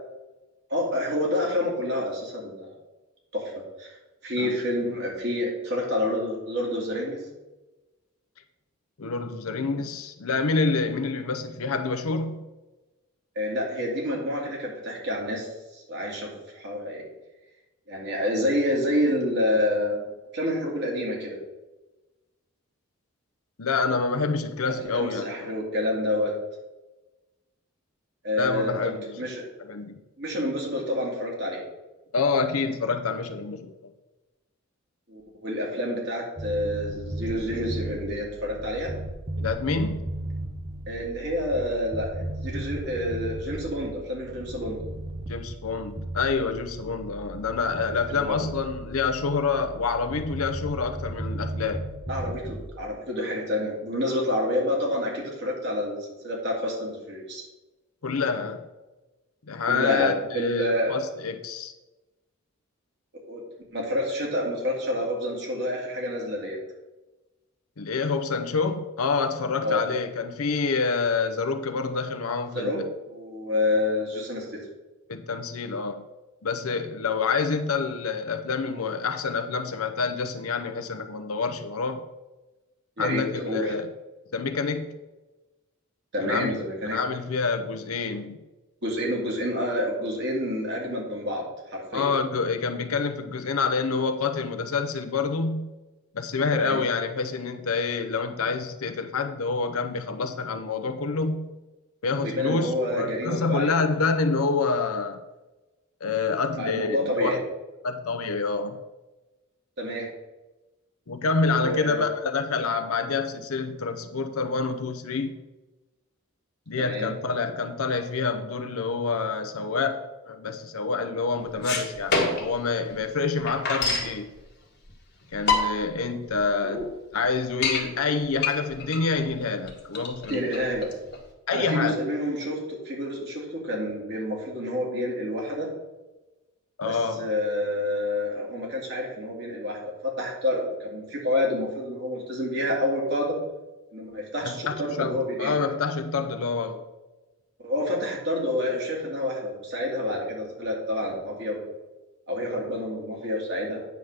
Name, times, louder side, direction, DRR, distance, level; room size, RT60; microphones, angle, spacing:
voice 1, 0.7-2.7 3.3-3.5 3.8-3.9 4.2-7.2 13.4-16.3 16.5-17.0 17.9-20.0 20.3-21.4 24.9-26.3 28.2-29.4 30.2-31.6 35.1-38.9 40.9-44.8 48.1-48.4 52.1-56.0 56.2-57.4 59.7-61.0 63.3-63.4 63.7-66.6 69.6-69.8 72.5-72.8 73.1-74.6 83.0-83.7 86.1-87.0 88.8-92.1 96.5-96.8 102.2-103.8 106.6-107.4 109.8-110.1 111.4-112.0 116.8-117.1 126.6-126.9 130.3-130.9 131.5-135.7 136.9-143.3 143.9-145.5 147.6-151.6 152.3-153.8, left 1 dB, 55° right, -2 dB, 2.3 m, -28 dB
voice 2, 9.0-12.5 23.6-25.5 28.4-29.2 29.6-29.9 32.1-33.9 39.4-40.1 45.3-51.9 58.0-58.6 59.5-61.7 67.8-72.8 75.1-76.0 76.4-82.0 83.0-83.9 84.3-84.9 86.2-86.6 86.8-88.4 91.9-95.7 96.1-101.5 102.0-105.2 106.0-107.4 107.8-108.8 111.1-115.4 116.7-120.0 120.3-124.3 125.3-126.9 127.1-130.5 131.5-132.0 136.8-137.2 144.4-146.8, left 4 dB, 85° left, 8 dB, 0.8 m, -27 dB
Machinery BN, 36.4-52.7, right 1 dB, 25° right, 0.7 m, -36 dB
weissbier-bottle opening, 121.5-122.6 122.9-123.0 123.2-124.1 124.9-125.0 125.3-126.0 126.4-126.5 126.8-126.9 127.3-127.8 128.4-131.3, left 4 dB, 50° left, 1.3 m, -26 dB
9.2 x 3.6 x 6.6 m, 1.1 s
head